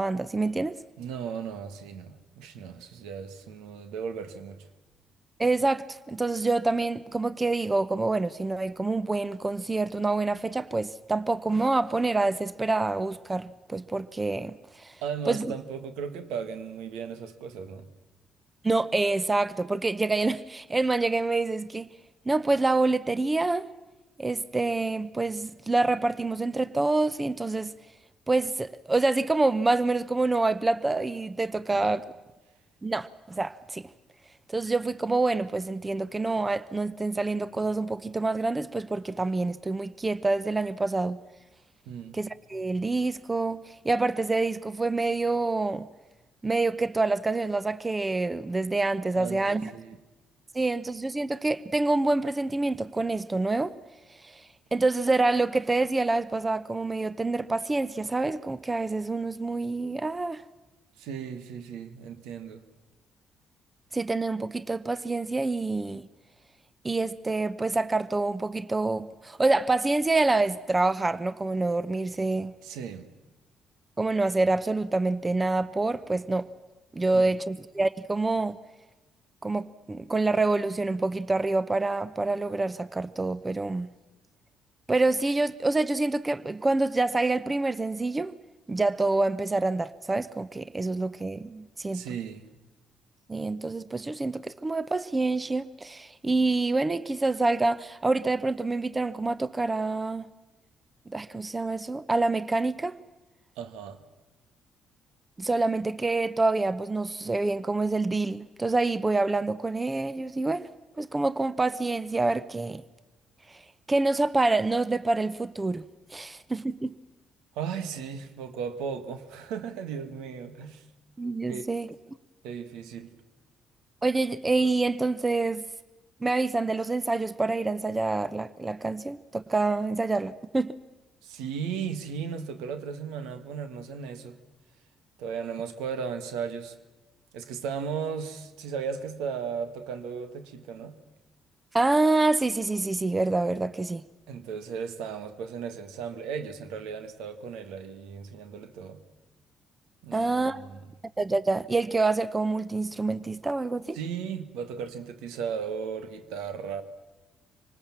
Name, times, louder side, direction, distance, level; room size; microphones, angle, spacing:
voice 1, 0.0-0.8 5.4-14.6 14.8-14.9 15.3-15.5 18.6-21.9 22.3-23.7 24.2-27.7 28.3-32.0 32.8-33.9 34.5-41.2 42.1-45.9 46.4-49.7 50.5-53.7 54.2-54.4 54.7-60.4 63.9-66.1 66.8-72.5 74.0-76.5 76.9-78.6 79.4-83.9 84.9-88.3 88.7-92.0 93.3-100.3 101.1-103.0 105.4-110.7 111.0-112.8 113.9-115.8 116.1-116.9 121.2-121.9 124.0-125.6 126.2-130.7 141.7-144.0 150.1-150.6 151.2-154.0, right 3 dB, 25° right, 0.8 m, -27 dB
voice 2, 1.0-4.7 15.0-17.9 31.7-32.0 41.8-42.2 49.1-50.0 61.0-62.6 72.6-73.1 77.1-77.3 91.9-92.5 103.6-104.0 117.5-120.8 121.5-121.6 122.4-123.1 131.2-134.4 135.2-136.7 137.3-141.0 144.3-149.0 150.0-150.8 153.9-156.8, right 7 dB, 80° right, 1.6 m, -36 dB
25.5 x 19.0 x 7.3 m
supercardioid pair, 55°, 0 cm